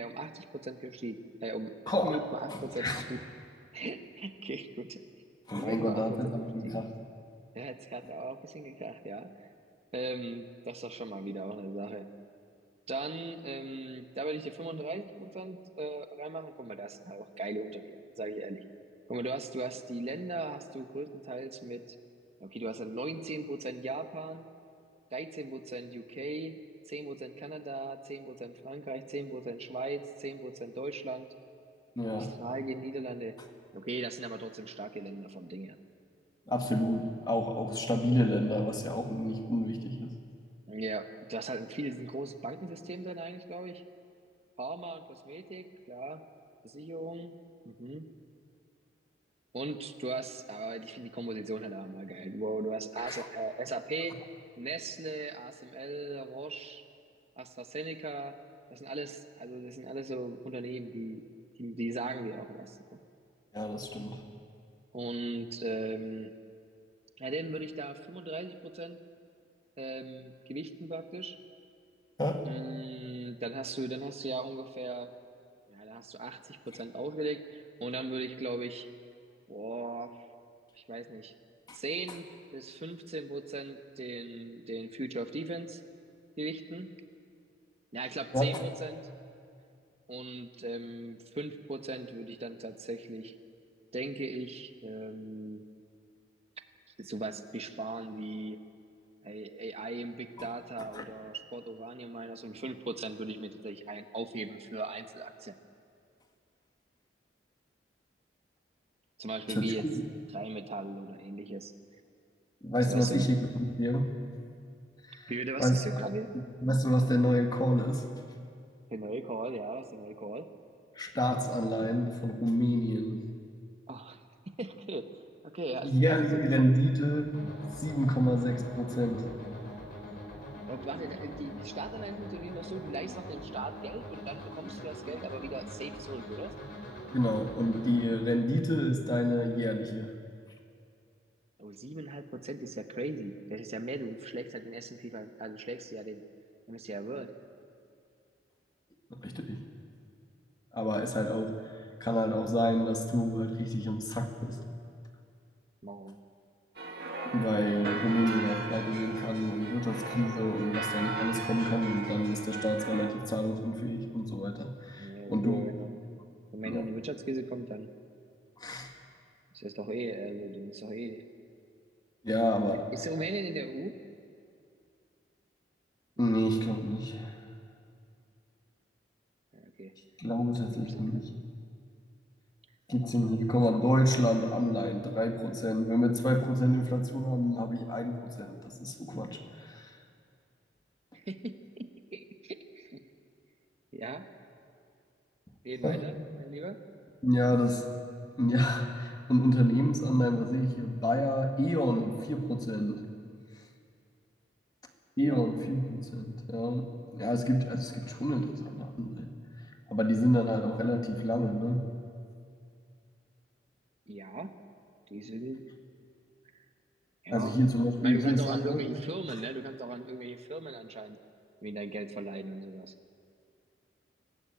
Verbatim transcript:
um achtzig Prozent P H D. Äh, um null Komma acht Prozent Geht gut. Oh mein Gott, da hat es auch gekracht. Ja, jetzt hat er auch ein bisschen gekracht, ja. Ähm, das ist doch schon mal wieder auch eine Sache. Dann, ähm, da würde ich dir fünfunddreißig Prozent äh, reinmachen. Guck mal, das sind auch geile Unterschiede, sage ich ehrlich. Guck mal, du hast, du hast die Länder, hast du größtenteils mit, okay, du hast dann neunzehn Prozent Japan, dreizehn Prozent U K, zehn Prozent Kanada, zehn Prozent Frankreich, zehn Prozent Schweiz, zehn Prozent Deutschland, ja. Australien, Niederlande. Okay, das sind aber trotzdem starke Länder vom Ding her. Absolut, auch, auch stabile Länder, was ja auch nicht unwichtig ist. Ja, du hast halt viel ein großes Bankensystem drin eigentlich, glaube ich. Pharma und Kosmetik, klar, Versicherung. Mhm. Und du hast, aber ich finde die Komposition halt auch mal geil. Wow, du hast S A P, Nestle, A S M L, Roche, AstraZeneca, das sind alles, also das sind alles so Unternehmen, die, die, die sagen dir auch was. Ja, das stimmt. Und ähm, ja, dann würde ich da fünfunddreißig Prozent ähm, gewichten praktisch. Ja. Ähm, dann hast du, dann hast du ja ungefähr, ja, da hast du achtzig Prozent aufgelegt und dann würde ich, glaube ich, boah, ich weiß nicht, zehn bis fünfzehn Prozent den, den Future of Defense gewichten. Ja, ich glaube zehn Prozent. Und ähm, fünf Prozent würde ich dann tatsächlich, denke ich, ähm, sowas besparen wie A I im Big Data oder Sport Uranium Miners und fünf Prozent würde ich mir tatsächlich ein, aufheben für Einzelaktien. Zum Beispiel wie jetzt Rheinmetall oder ähnliches. Weißt du, was ich hier gefunden habe? Wie würde was weißt, ist weißt du, was der neue Call ist? Der neue Call, ja, was ist der neue Call? Staatsanleihen von Rumänien. Ach, okay. Okay, also jährliche Rendite sieben Komma sechs Prozent. Warte, die Staatsanleihen funktionieren doch so, du leihst noch dem Staat Geld und dann bekommst du das Geld aber wieder safe zurück, oder? Genau, und die Rendite ist deine jährliche. Oh, sieben Komma fünf Prozent ist ja crazy. Das ist ja mehr, du schlägst halt den S und P, also schlägst du ja den M S C I World. Richtig. Aber es halt auch, kann halt auch sein, dass du halt richtig am Sack bist. Warum? Weil Rumänien auch pleite gehen kann und Wirtschaftskrise und was da nicht alles kommen kann und dann ist der Staat relativ zahlungsunfähig und so weiter. Ja, und du. Wenn man in die Wirtschaftskrise kommt, dann ist das doch eh, also dann ist doch eh. Ja, aber. Ist Rumänien in der E U? Nee, ich glaube nicht. Okay. Ich glaube tatsächlich nicht. Gibt's hier nicht. Guck mal, Deutschland, Anleihen drei Prozent. Wenn wir zwei Prozent Inflation haben, habe ich ein Prozent. Das ist so Quatsch. Ja? Reden weiter, mein Lieber? Ja, das. Ja. Und Unternehmensanleihen, was sehe ich hier? Bayer, E.ON vier Prozent. E.ON vier Prozent, ja. Ja, es gibt, also es gibt schon interessante Anleihen. Aber die sind dann halt auch relativ lange, ne? Ja, die sind. Ja. Also hier zum Beispiel. Du kannst auch an irgendwelchen Firmen, ne? Du kannst auch an irgendwelche Firmen anscheinend wie dein Geld verleihen und sowas.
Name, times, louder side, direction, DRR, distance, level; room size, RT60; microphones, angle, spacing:
voice 1, 0.0-3.2 3.7-5.0 5.6-6.3 6.6-6.8 7.5-9.5 9.9-12.1 12.9-18.6 19.1-22.0 22.4-24.5 25.1-26.6 26.9-31.3 32.1-33.4 33.7-35.8 40.7-43.8 44.6-46.2 46.6-47.3 47.6-48.0 49.5-54.1 54.6-56.8 57.4-58.3 58.7-61.2 61.6-63.0 64.9-66.3 67.2-69.0 69.8-71.4 72.4-75.1 75.7-78.9 79.5-80.2 80.8-81.3 81.7-82.3 82.5-85.8 86.4-86.9 87.9-89.1 90.1-93.3 93.9-95.6 97.0-98.6 99.2-105.5 109.2-109.9 110.3-111.7 112.8-113.3 115.3-116.3 118.9-120.5 123.9-124.2 124.5-125.2 125.5-126.7 130.7-136.5 141.6-146.2 146.7-147.3 155.8-156.2 165.0-166.0 166.5-167.9 169.5-171.2 172.6-174.0 179.5-179.9 180.7-181.2 183.2-183.4 191.1-193.0 193.9-194.3 195.6-196.9 205.2-205.4 214.1-214.6 215.1-215.7 217.2-217.6 218.0-221.2 221.6-222.9, right 2 dB, 35° right, 9 dB, 1.2 m, -39 dB
voice 2, 1.9-2.2 2.8-3.0 5.5-6.9 32.0-32.3 36.5-40.1 53.0-53.3 63.5-64.2 72.2-72.4 81.7-81.8 88.3-88.5 100.4-100.5 100.9-101.0 109.5-109.9 112.6-114.1 115.1-115.3 115.6-115.8 116.6-118.0 121.0-123.2 125.8-127.3 127.8-129.3 137.1-140.1 149.1-149.6 150.7-151.5 152.0-154.6 157.3-165.6 166.7-166.8 168.6-168.9 172.2-172.8 176.2-177.4 180.2-181.3 182.9-189.9 195.8-196.0 197.2-197.8 198.4-203.0 205.2-206.9 207.1-209.3 209.9-211.9 217.3-218.9, equal, 25° left, 4 dB, 2.0 m, -29 dB
sound 1, 127.2-138.0, equal, 55° left, 5.3 m, -43 dB
sound 2, 156.8-163.1, right 3 dB, 65° right, 2.2 m, -37 dB
24.0 x 18.0 x 9.0 m, 2.4 s
head